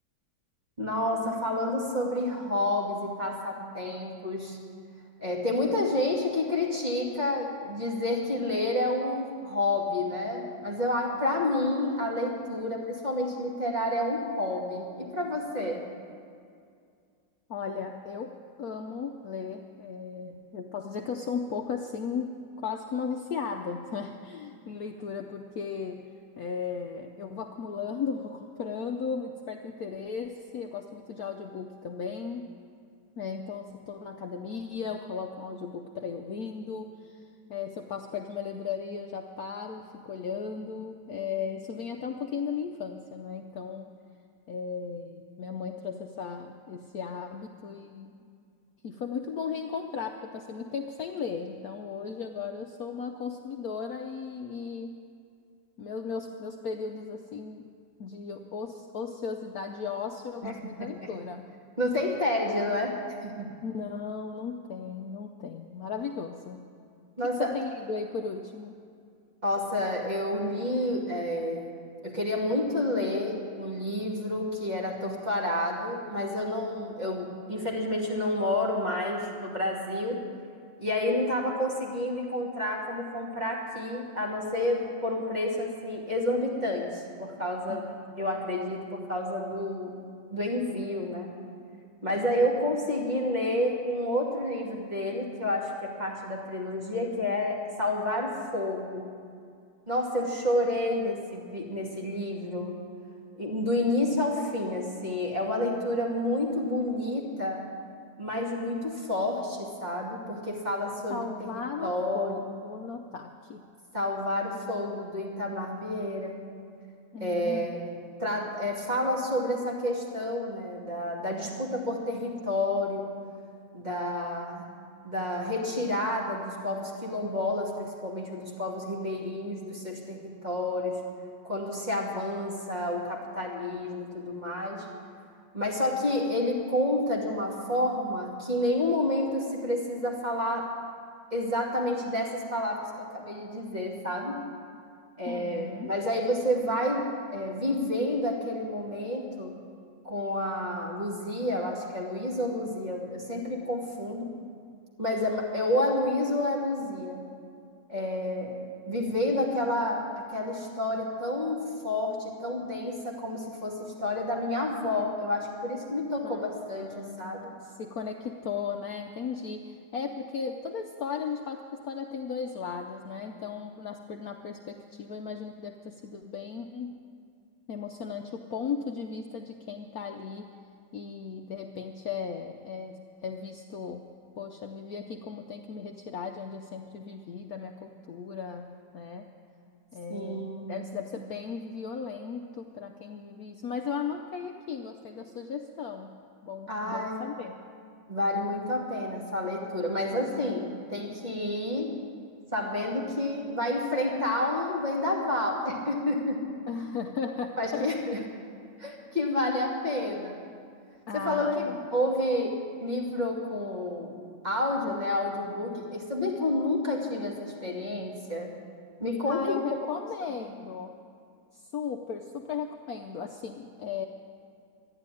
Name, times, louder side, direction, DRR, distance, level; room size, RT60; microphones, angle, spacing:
voice 1, 0.8-4.6 5.2-15.8 60.4-60.5 60.8-61.1 61.8-63.5 67.2-67.6 69.4-71.7 72.0-80.2 80.8-87.9 88.2-89.9 90.3-91.3 92.0-99.1 99.9-102.7 103.4-107.6 108.2-112.4 113.9-116.4 117.2-123.1 123.7-124.6 125.0-131.0 131.4-134.9 135.5-140.7 141.3-144.4 145.2-149.5 150.0-154.3 155.0-157.2 157.9-167.5 190.1-190.7 196.7-197.2 198.1-202.0 202.5-206.4 207.6-208.2 208.8-210.4 211.1-214.2 214.4-218.5 219.0-219.9, left 1 dB, 20° right, -3 dB, 2.4 m, -29 dB
voice 2, 17.5-26.1 26.4-32.5 33.2-37.2 37.5-43.9 44.5-48.2 48.8-55.0 55.8-57.7 58.0-61.5 63.6-66.6 67.2-68.7 87.7-87.9 92.3-92.4 111.1-113.6 117.1-117.7 145.3-145.9 166.2-166.5 166.8-177.1 177.7-180.5 180.9-184.1 184.4-189.3 189.9-196.2 196.4-197.6 206.7-207.9 211.1-211.8 219.3-220.9 221.5-224.1, left 6 dB, 65° left, 4 dB, 1.0 m, -36 dB
12.5 x 11.0 x 9.9 m, 2.3 s
omnidirectional pair, 2.0 m